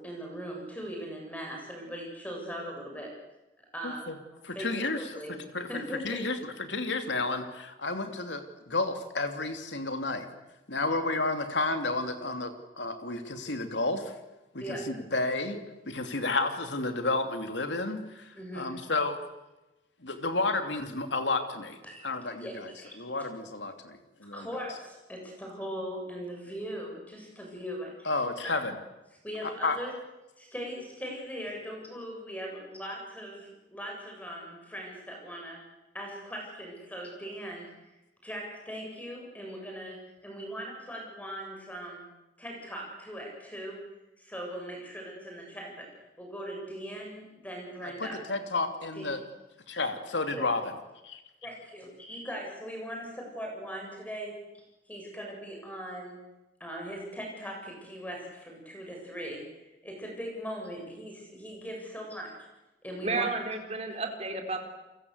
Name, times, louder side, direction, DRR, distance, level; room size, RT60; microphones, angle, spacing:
voice 1, 0.0-3.1 3.7-4.1 4.5-5.3 5.7-6.2 10.8-11.0 14.6-14.9 18.3-18.7 21.8-22.0 22.4-22.9 24.3-28.2 28.4-28.6 29.1-29.9 30.4-35.6 35.9-37.9 38.2-42.1 42.4-43.8 44.2-45.9 46.2-48.2 48.9-49.2 50.4-50.5 51.4-54.4 54.9-56.2 56.6-62.3 62.8-63.3, equal, 10° left, 0 dB, 7.5 m, -40 dB
voice 2, 3.8-4.2 4.4-5.0 5.5-10.3 10.7-14.1 14.5-19.2 20.0-21.8 22.0-24.5 28.0-28.7 29.4-29.8 48.0-49.2 49.7-50.7 51.0-51.2, left 3 dB, 80° left, 6 dB, 3.0 m, -31 dB
voice 3, 63.0-64.6, right 3 dB, 35° right, 4 dB, 3.9 m, -32 dB
30.0 x 23.0 x 8.2 m, 1.0 s
head